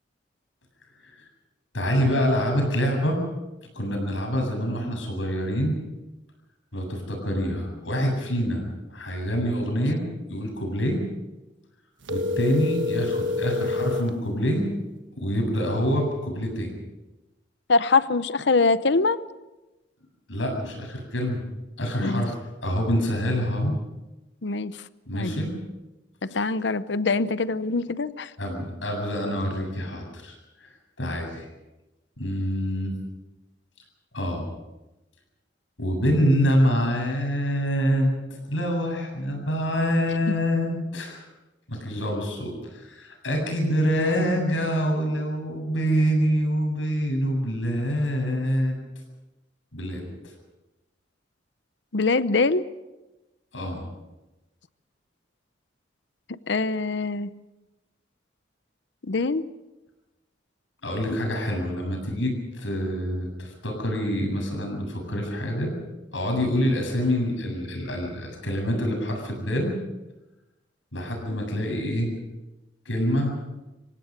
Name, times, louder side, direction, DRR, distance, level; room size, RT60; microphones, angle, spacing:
voice 1, 1.7-3.2 3.7-5.8 6.7-10.0 10.3-11.0 12.1-14.7 15.2-16.8 20.3-21.4 21.8-22.3 22.6-23.7 25.1-25.5 28.4-31.5 32.2-33.0 34.1-34.5 35.8-41.3 41.7-48.8 49.7-50.0 53.5-53.9 60.8-65.8 66.1-69.7 70.9-72.2 72.8-73.4, equal, 85° left, 2 dB, 7.9 m, -26 dB
sound 1, 12.0-14.1, left 3 dB, 90° right, 1.3 m, -27 dB
voice 2, 17.7-19.2 22.0-22.3 24.4-24.8 25.1-25.3 26.3-28.3 51.9-52.7 56.5-57.3 59.0-59.4, left 3 dB, 70° left, 14 dB, 0.8 m, -23 dB
26.5 x 17.0 x 6.6 m, 1.0 s
head